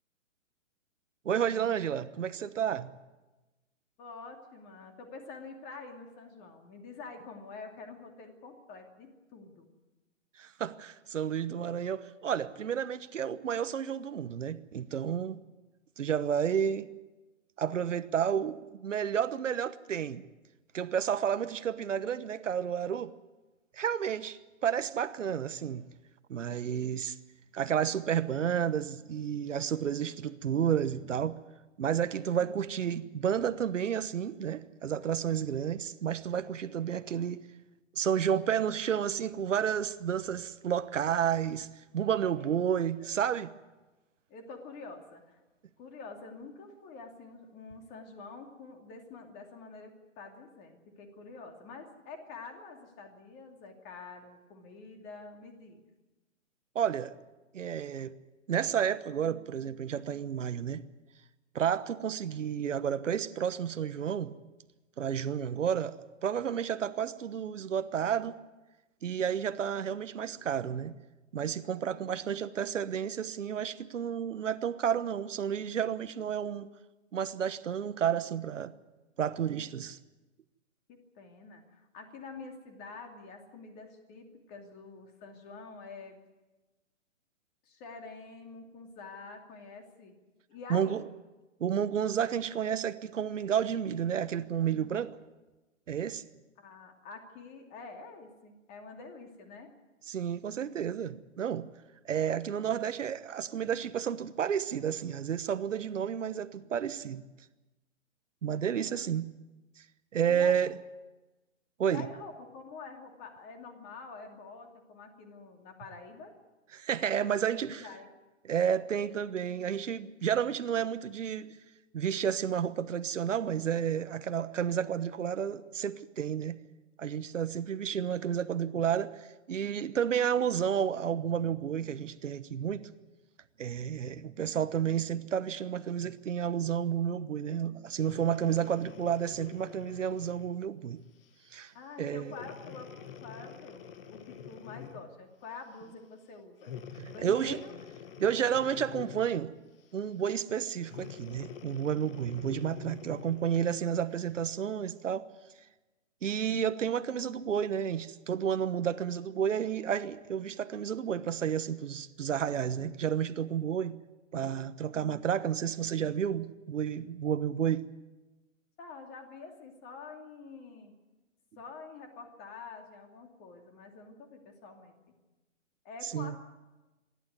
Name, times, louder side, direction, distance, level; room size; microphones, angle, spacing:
voice 1, 1.2-2.9 10.4-15.4 16.0-16.9 17.6-20.2 20.7-23.1 23.7-25.8 26.3-27.2 27.5-31.4 31.8-37.4 37.9-41.7 41.9-43.5 56.7-57.2 57.5-58.1 58.5-60.9 61.5-64.3 65.0-68.3 69.0-70.9 71.3-76.7 77.1-78.7 79.2-80.0 90.7-91.0 91.6-95.2 95.9-96.2 100.1-101.7 102.0-107.2 108.4-109.3 110.1-110.8 111.8-112.1 116.7-117.9 118.4-121.5 121.9-126.6 127.0-132.9 133.6-141.0 141.5-141.7 142.0-142.3 147.0-147.6 148.2-149.5 149.9-155.3 156.2-163.9 164.3-167.8 176.1-176.4, right 8 dB, 70° right, 1.1 m, -31 dB
voice 2, 4.0-9.7 42.4-42.6 43.0-43.1 44.3-45.4 45.8-55.8 71.8-72.3 80.9-86.2 87.6-90.1 90.5-91.0 96.6-99.7 108.8-108.9 110.2-110.6 111.9-116.3 117.5-118.1 141.7-142.9 143.2-146.7 147.1-147.7 168.8-170.9 171.6-174.9 175.8-176.4, left 4 dB, 25° left, 2.7 m, -47 dB
Breathing, 138.0-140.6 141.2-141.5 142.3-145.2 146.6-149.5 150.8-153.6 154.2-154.3, left 8 dB, 45° left, 1.5 m, -47 dB
28.0 x 11.5 x 9.6 m
hypercardioid pair, 145°, 39 cm